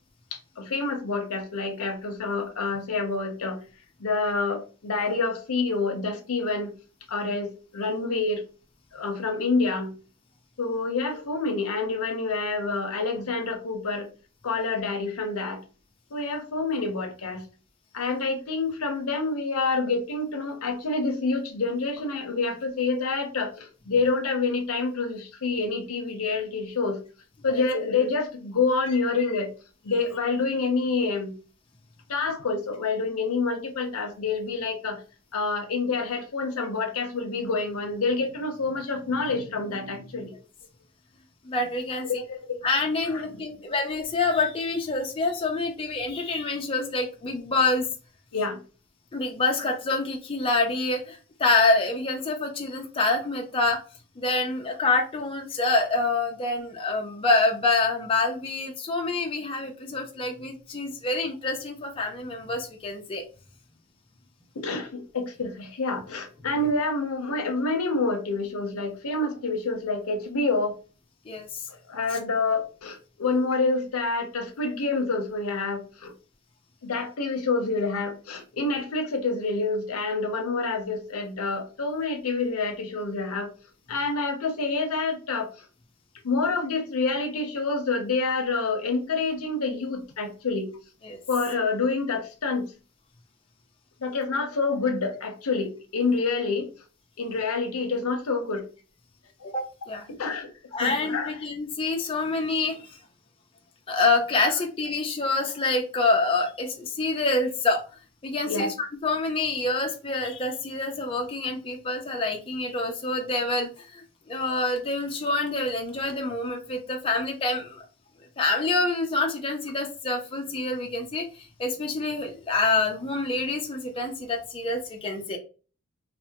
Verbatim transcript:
a famous podcast like I have to so- uh, say about uh, the Diary of C E O, the Steven, or as Ranveer uh, from India. So you have so many, and even you have uh, Alexandra Cooper, Caller Diary from that. So you have so many podcasts, and I think from them we are getting to know actually this huge generation. I, we have to say that uh, they don't have any time to see any T V reality shows, so they, they just go on hearing it. They while doing any um, task also while doing any multiple tasks they'll be like uh, uh, in their headphones some podcast will be going on, they'll get to know so much of knowledge from that actually. That we can see. And in the t- when we say about T V shows, we have so many T V entertainment shows like Big Boss, Yeah. Big Boss, Khatron Ki Khiladi, Ta- we can say for children Tarak Mehta, then cartoons, uh, uh, then uh, ba- ba- Balveer. So many we have episodes like which is very interesting for family members. We can say. Excuse me. Yeah, and we have mo- ma- many more T V shows like famous T V shows like H B O, Yes. and uh, one more is that uh, Squid Games also you have that T V shows you'll have in Netflix it is released, and one more as you said, uh, so many T V reality shows you have, and I have to say that. Uh, more of these reality shows uh, they are uh, encouraging the youth actually for Yes. uh, doing that stunts, that is not so good actually in really in reality it is not so good. Yeah. Excuse me. And we can see so many uh, classic T V shows like uh, uh, it's serials. Uh, we can see Yes. from so many years where the serials are working and people are liking it. Also, they will uh, they will show and they will enjoy the moment with the family time. Family will not sit and see the uh, full serial. We can see, especially uh, home ladies will sit and see that serials. We can say.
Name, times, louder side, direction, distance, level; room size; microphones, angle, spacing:
voice 1, 0.3-3.6 4.0-6.7 7.1-8.4 8.9-9.9 10.6-14.1 14.4-15.6 16.1-17.4 17.9-27.0 27.4-29.5 29.8-31.3 32.1-35.0 35.3-40.3 42.1-42.6 48.3-48.6 64.5-70.8 71.7-76.1 76.8-83.5 83.9-85.5 86.2-90.7 91.3-92.7 94.0-96.7 97.2-98.7 99.4-99.5 100.2-100.5 100.8-101.4 108.5-108.7, left 3 dB, 75° left, 0.7 m, -27 dB
voice 2, 41.4-42.1 42.6-47.9 49.1-53.8 54.2-63.2 71.3-71.7 91.0-91.2 99.4-100.1 100.7-103.0 103.9-107.8 108.2-117.8 118.4-125.4, left 3 dB, 25° left, 0.4 m, -26 dB
3.3 x 2.1 x 2.8 m
head